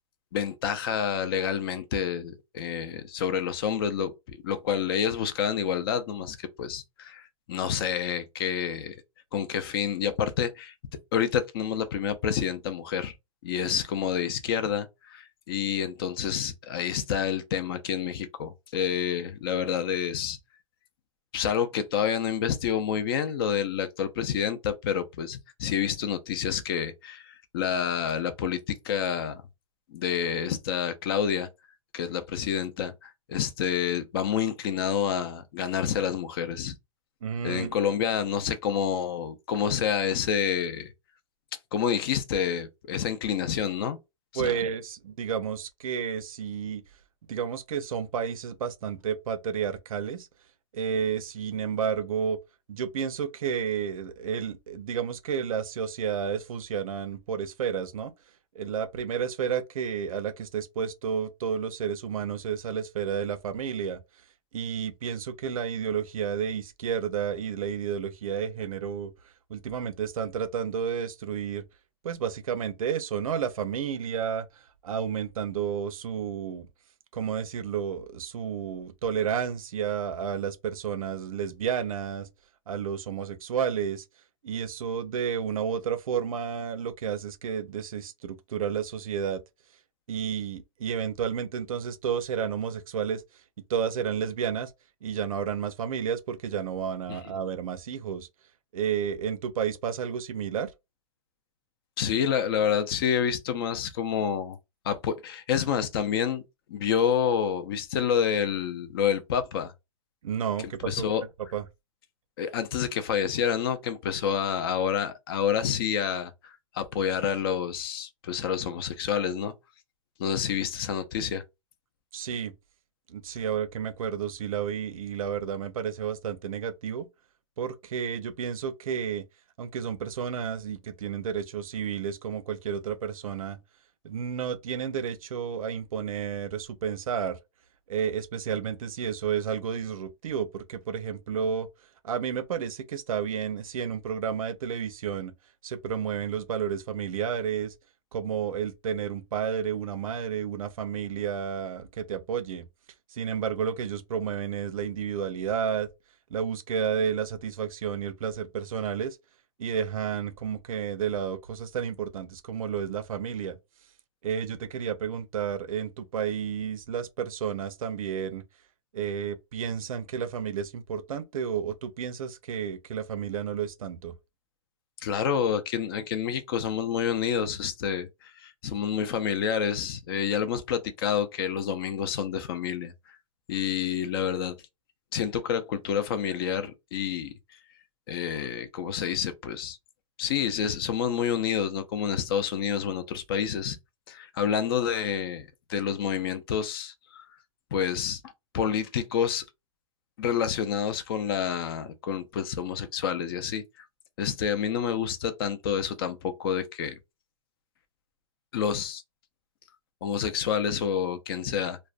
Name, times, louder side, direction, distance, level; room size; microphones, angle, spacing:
voice 1, 0.3-8.9 9.3-10.7 11.1-13.1 13.4-20.4 21.3-29.4 29.9-31.5 31.9-36.8 37.4-40.9 41.7-44.0 44.3-44.5 97.1-97.2 102.0-104.6 104.8-106.4 106.7-109.7 110.9-111.2 112.4-119.5 120.2-121.4 175.0-182.9 183.5-184.6 185.1-187.3 188.1-189.8 190.2-193.8 194.1-197.2 197.7-198.2 198.5-199.4 200.2-203.6 204.2-207.0 208.5-209.0 210.0-211.8, left 8 dB, 45° left, 0.4 m, -28 dB
voice 2, 37.2-37.8 44.3-46.8 47.3-50.3 50.7-52.4 52.7-58.1 58.5-64.0 64.5-69.1 69.5-71.6 72.0-74.5 74.8-76.7 77.1-82.3 82.7-84.0 84.4-89.4 90.1-93.2 93.7-94.7 95.0-98.3 98.7-100.7 110.2-111.1 111.4-111.7 122.1-122.5 123.1-127.1 127.6-129.2 129.6-133.6 134.0-137.4 137.9-141.7 142.0-145.3 145.6-147.7 148.1-152.6 153.1-155.9 156.3-159.2 159.6-163.6 164.2-168.4 168.9-174.1, right 7 dB, 80° right, 0.5 m, -31 dB
2.4 x 2.1 x 2.4 m
hypercardioid pair, 155°, 17 cm